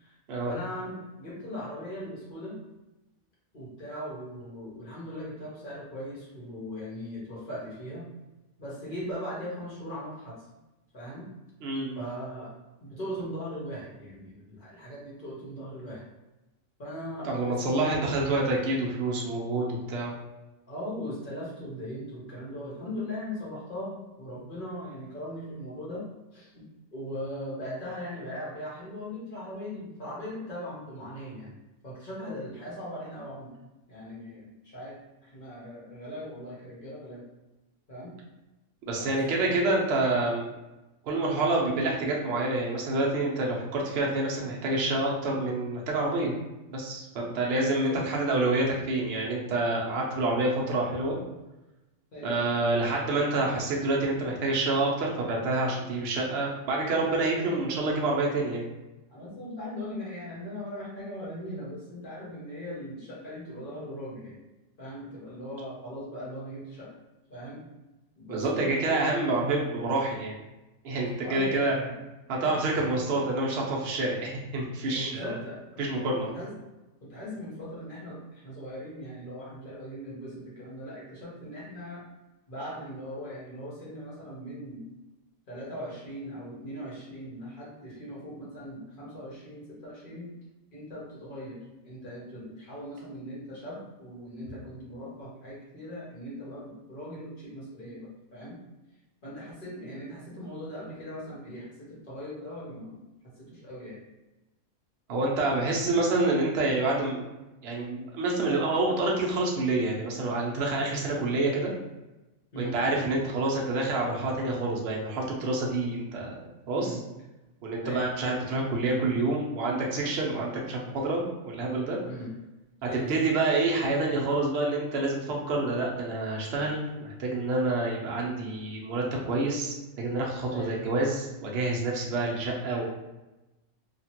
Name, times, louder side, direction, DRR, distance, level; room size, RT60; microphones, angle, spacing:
voice 1, 0.4-2.6 3.5-8.1 8.6-10.3 10.9-11.3 11.9-12.5 12.8-16.0 16.8-17.9 20.7-26.6 26.9-31.5 31.8-33.6 33.9-37.2 37.9-38.2 38.9-39.6 47.2-47.4 47.7-48.0 52.1-52.4 57.4-57.9 59.1-64.4 64.8-66.9 67.3-67.6 68.2-68.9 71.2-71.9 74.9-76.6 77.0-82.0 82.5-84.9 85.5-90.3 90.7-91.6 91.8-98.6 99.2-103.0 103.4-104.0 112.5-112.8 116.7-117.0 117.8-118.1 122.0-122.3 122.8-123.3 130.5-130.8 132.6-132.8, equal, 40° left, -6 dB, 1.1 m, -39 dB
voice 2, 11.6-12.0 17.2-20.2 38.9-40.5 41.0-46.3 46.7-51.2 52.2-58.6 68.3-70.4 70.8-71.8 72.3-75.4 75.8-76.3 105.1-107.2 107.6-111.7 112.6-116.4 116.7-117.0 117.6-122.0 123.1-132.9, right 2 dB, 55° right, -2 dB, 0.8 m, -27 dB
2.8 x 2.4 x 2.8 m, 1.0 s
omnidirectional pair, 1.5 m